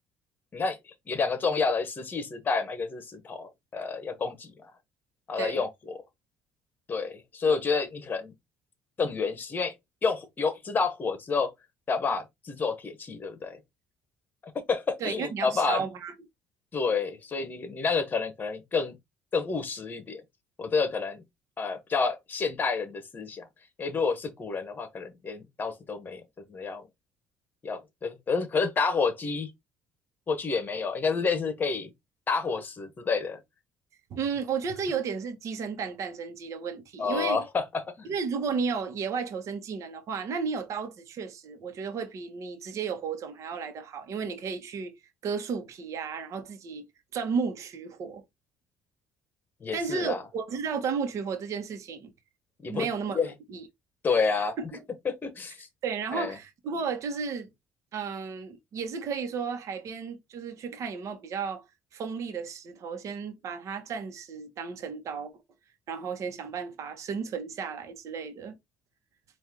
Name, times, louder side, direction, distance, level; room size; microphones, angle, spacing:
voice 1, 0.5-4.7 5.3-6.0 6.9-8.3 9.0-9.7 10.0-11.5 11.9-13.6 14.7-15.8 16.7-19.0 19.3-20.2 20.6-21.2 21.6-23.5 23.8-26.2 26.5-26.8 27.6-29.5 30.3-31.9 32.3-33.4 37.0-38.1 49.6-50.2 52.6-52.9 53.1-53.3 54.0-54.6 55.0-55.7 56.1-56.4, left 4 dB, 30° left, 1.2 m, -29 dB
voice 2, 15.0-16.1 34.1-37.4 38.0-44.9 45.2-46.9 47.1-48.2 49.7-52.1 52.7-53.2 53.5-53.6 54.1-54.2 54.7-54.8 55.8-57.5 57.9-61.6 61.9-65.3 65.9-68.6, right 5 dB, 55° right, 1.1 m, -33 dB
4.3 x 2.6 x 3.7 m
cardioid pair, 115°, 6 cm